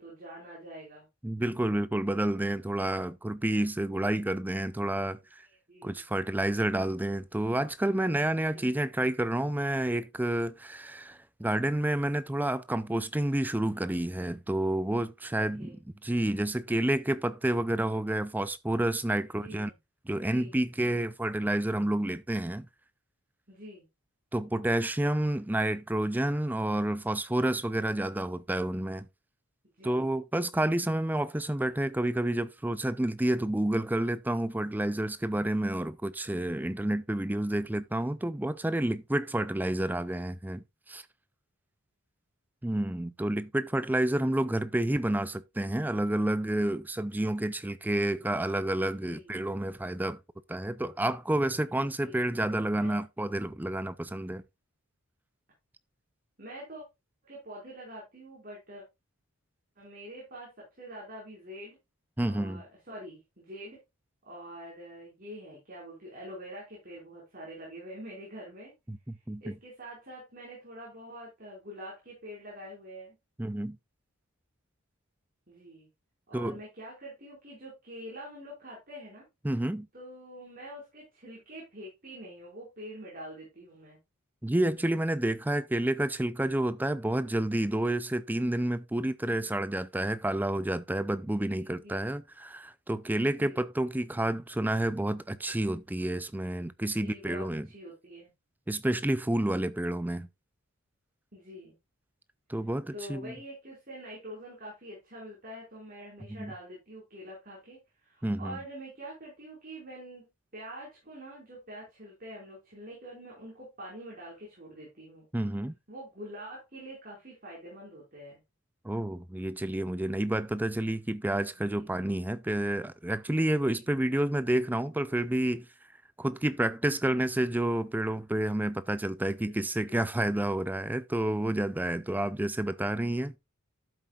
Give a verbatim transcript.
तो जाना जाएगा। बिल्कुल बिल्कुल, बदल दें, थोड़ा खुरपी से गुड़ाई कर दें, थोड़ा जी जी। कुछ फर्टिलाइजर डाल दें। तो आजकल मैं नया नया चीज़ें ट्राई कर रहा हूँ। मैं एक गार्डन में मैंने थोड़ा अब कंपोस्टिंग भी शुरू करी है, तो वो शायद, जी जी, जैसे केले के पत्ते वगैरह हो गए, फास्फोरस, जी नाइट्रोजन, जो एन पी के फर्टिलाइजर हम लोग लेते हैं, जी तो पोटेशियम, नाइट्रोजन और फास्फोरस वगैरह ज़्यादा होता है उनमें। जी। तो बस खाली समय में ऑफिस में बैठे कभी कभी जब फुर्सत मिलती है तो गूगल कर लेता हूँ फर्टिलाइजर्स के बारे में, और कुछ इंटरनेट पे वीडियोस देख लेता हूँ, तो बहुत सारे लिक्विड फर्टिलाइजर आ गए हैं। हम्म तो लिक्विड फर्टिलाइजर हम लोग घर पे ही बना सकते हैं। अलग अलग सब्जियों के छिलके का अलग अलग जी पेड़ों में फायदा होता है। तो आपको वैसे कौन से पेड़ ज्यादा लगाना, पौधे लगाना पसंद है? मैं तो के पौधे लगाती हूँ, बट मेरे पास सबसे ज्यादा अभी जेड, हम्म हम्म। सॉरी जेड, और ये है क्या बोलती हूँ, एलोवेरा के पेड़ बहुत सारे लगे हुए हैं मेरे घर में। इसके साथ साथ मैंने थोड़ा बहुत गुलाब के पेड़ लगाए हुए हैं। हम्म। जी। तो और मैं क्या करती हूँ कि जो केला हम लोग खाते हैं ना, हम्म हम्म। तो मैं उसके छिलके फेंकती नहीं हूँ, वो पेड़ में डाल देती हूँ मैं। जी, एक्चुअली मैंने देखा है केले का छिलका जो होता है बहुत जल्दी दो से तीन दिन में पूरी तरह सड़ जाता है, काला हो जाता है, बदबू भी नहीं करता जी है। तो केले के पत्तों की खाद सुना है बहुत अच्छी होती है इसमें, किसी भी जी पेड़ों बहुत में, अच्छी होती है। स्पेशली फूल वाले पेड़ों में। जी। तो बहुत तो अच्छी। वही है कि उससे नाइट्रोजन काफी अच्छा मिलता है, तो मैं हमेशा हम्म डाल देती हूँ केला खा के। हम्म। और मैं क्या करती हूँ कि मैं प्याज को ना, जो प्याज छिलते हैं हम लोग, छिलने के बाद मैं उनको पानी में डाल के छोड़ देती हूँ। हम्म हम्म। वो गुलाब के लिए काफी फायदेमंद होते हैं। ओह, ये चलिए मुझे नई बात पता चली कि प्याज का जो पानी है, एक्चुअली ये इस पे वीडियोस में देख रहा हूँ, पर फिर भी खुद की प्रैक्टिस करने से जो पेड़ों पे हमें पता चलता है कि किससे क्या फायदा हो रहा है, तो वो ज्यादा है। तो आप जैसे बता रही हैं।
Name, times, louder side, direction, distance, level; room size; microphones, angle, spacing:
voice 1, 0.0-1.1 5.4-6.0 8.4-8.7 15.4-15.8 19.4-19.7 20.1-21.1 23.5-23.9 29.8-30.1 48.8-49.3 51.5-52.2 52.6-53.0 56.4-56.8 57.2-58.8 59.8-61.8 62.3-63.8 64.3-68.7 69.4-73.2 75.5-75.9 76.3-79.3 79.9-84.0 89.2-89.5 91.5-92.1 93.3-93.6 96.8-98.3 101.3-101.7 102.9-110.3 110.5-115.3 115.9-118.4 121.6-121.9 123.6-124.1 129.2-130.0, equal, 40° right, 5.2 m, -46 dB
voice 2, 1.2-5.5 5.8-15.7 16.0-19.7 20.1-22.7 24.3-29.1 29.8-41.0 42.6-50.2 50.5-54.4 62.2-62.6 68.9-69.5 73.4-73.8 76.3-76.6 79.4-79.9 84.4-97.7 98.7-100.3 102.5-103.3 106.3-106.5 108.2-108.6 115.3-115.8 118.8-125.7 126.2-133.3, right 1 dB, 10° right, 0.4 m, -29 dB
12.5 x 7.7 x 2.4 m
head